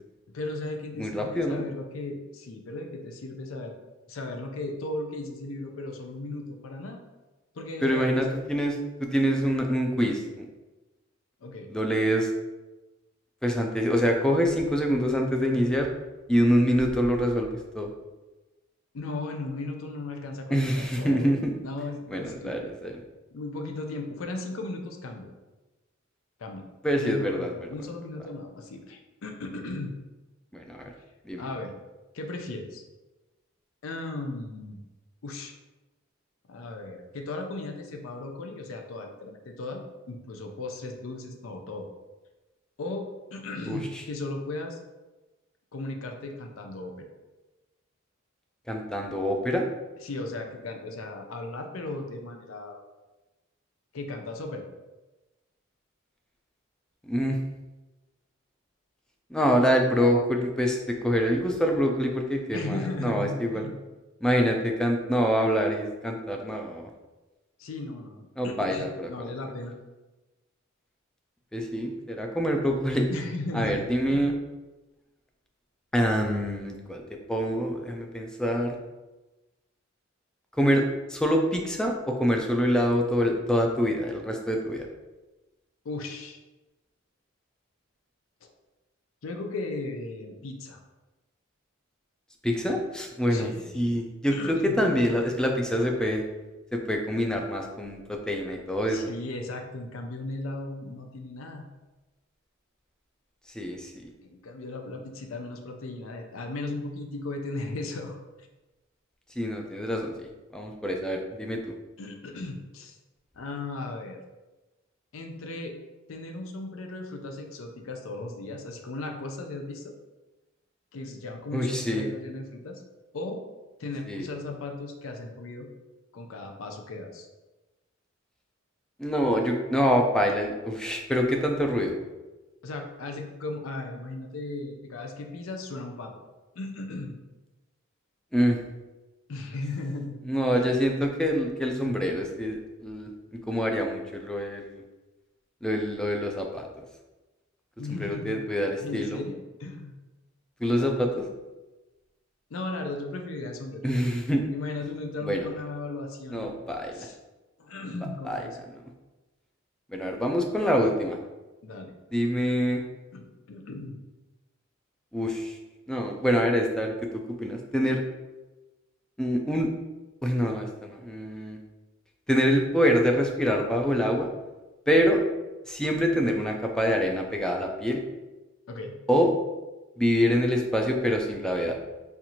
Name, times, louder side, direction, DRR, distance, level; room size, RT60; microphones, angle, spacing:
voice 1, 0.3-3.8 4.1-7.0 7.5-8.4 11.4-11.7 18.9-21.3 21.6-22.7 23.3-25.3 26.4-26.6 27.0-29.9 31.4-31.7 32.1-32.8 33.8-34.8 35.2-35.5 36.5-41.9 42.8-44.8 45.7-47.1 50.0-52.8 53.9-54.7 62.5-63.8 67.6-69.7 73.1-74.3 85.8-86.4 88.4-88.5 89.2-90.8 93.3-94.0 94.3-94.8 98.9-101.6 104.2-108.5 112.0-113.0 113.3-114.2 115.1-115.8 116.1-119.9 120.9-122.8 123.1-123.4 123.8-125.7 126.1-127.3 132.6-136.1 136.6-137.2 139.3-140.2 140.5-140.7 147.8-148.4 148.8-150.0 152.5-154.2 154.5-156.6 156.9-157.2 157.6-158.7 161.6-161.9 163.1-164.0 178.7-179.0, left 2 dB, 75° left, 4 dB, 0.5 m, -36 dB
voice 2, 1.0-1.6 7.8-10.4 11.7-12.3 13.4-15.9 16.3-17.5 17.7-17.9 20.5-21.6 22.1-22.9 26.8-27.7 30.5-30.9 31.3-31.4 43.7-44.0 48.7-49.7 57.1-57.4 59.3-63.6 64.2-66.9 68.4-69.1 71.5-73.1 73.5-74.3 75.9-77.0 77.3-78.7 80.6-80.8 81.1-84.9 92.4-96.2 96.7-99.1 103.5-103.9 109.4-110.1 110.5-111.6 121.5-122.0 124.1-124.3 129.0-132.0 138.3-138.6 140.3-143.1 143.5-144.8 145.6-146.7 148.0-149.2 150.6-151.3 153.8-154.5 155.2-155.4 156.3-157.1 158.3-158.4 159.9-161.2 162.1-162.8 165.1-165.6 165.9-168.0 169.2-169.7 170.2-171.6 172.3-174.3 174.9-175.2 175.7-178.0 179.1-179.3 180.0-181.8, equal, 5° left, 2 dB, 0.3 m, -25 dB
4.3 x 2.5 x 2.8 m, 1.1 s
head